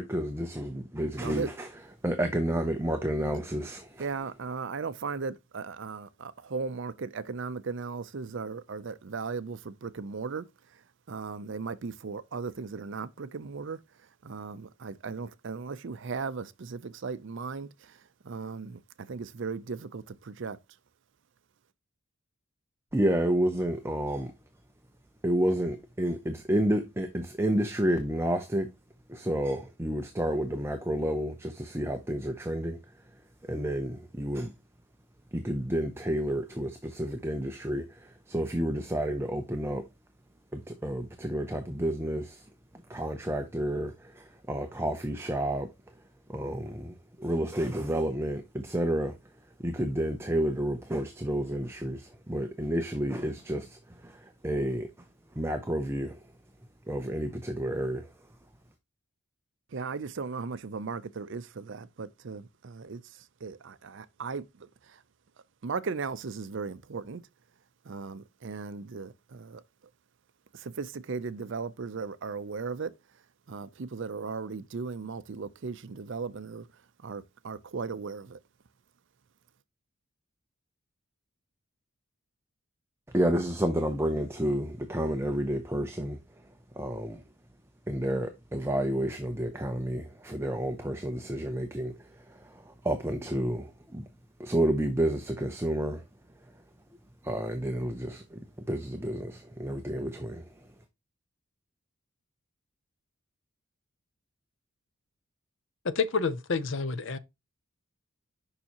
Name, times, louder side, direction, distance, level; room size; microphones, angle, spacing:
voice 1, 0.0-1.7 2.0-4.0 22.9-24.3 25.2-28.7 29.1-32.8 33.5-34.5 35.3-39.8 40.5-42.5 42.9-45.7 46.3-49.2 49.6-54.9 55.3-56.3 56.9-58.1 83.1-86.2 86.7-87.2 87.9-94.0 94.4-96.1 97.2-98.4 98.7-100.7, right 1 dB, 10° right, 0.5 m, -30 dB
voice 2, 4.0-20.6 59.7-65.0 65.6-67.2 67.8-69.6 70.5-72.9 73.5-78.4, right 5 dB, 60° right, 0.5 m, -37 dB
voice 3, 105.9-107.2, left 4 dB, 60° left, 0.6 m, -29 dB
6.8 x 5.7 x 2.9 m
head